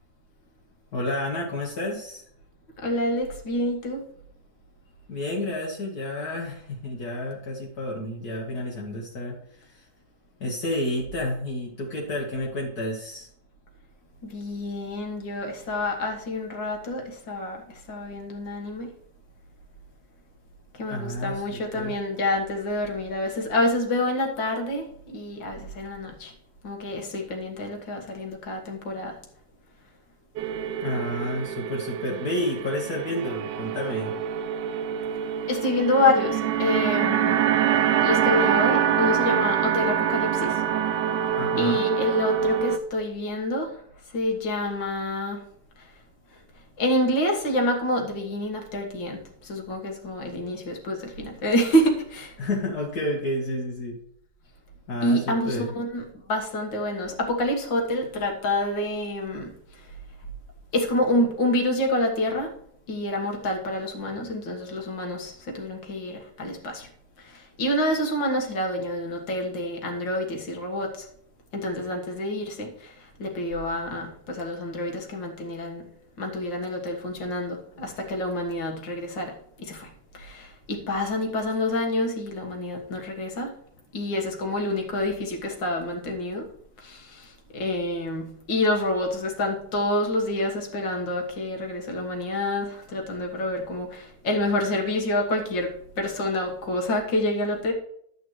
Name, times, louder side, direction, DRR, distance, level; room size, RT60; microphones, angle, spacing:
voice 1, 0.9-2.2 5.1-9.8 10.4-13.3 20.9-22.0 30.8-34.1 41.3-41.9 52.4-54.0 54.9-55.7, left 1 dB, 60° left, -2 dB, 1.7 m, -30 dB
voice 2, 2.8-4.0 14.2-18.9 20.8-26.3 26.6-29.2 35.5-37.4 38.0-40.6 41.6-43.7 44.1-45.4 46.8-52.3 55.0-56.0 56.3-59.5 60.7-62.5 62.9-66.9 67.3-71.1 71.5-72.9 73.2-75.9 76.2-79.3 79.6-79.9 80.1-83.5 83.9-86.4 86.8-97.7, left 1 dB, 80° left, 2 dB, 2.2 m, -27 dB
sound 1, 30.4-42.8, right 9 dB, 75° right, 1.2 m, -25 dB
11.0 x 8.1 x 3.1 m, 0.68 s
omnidirectional pair, 2.0 m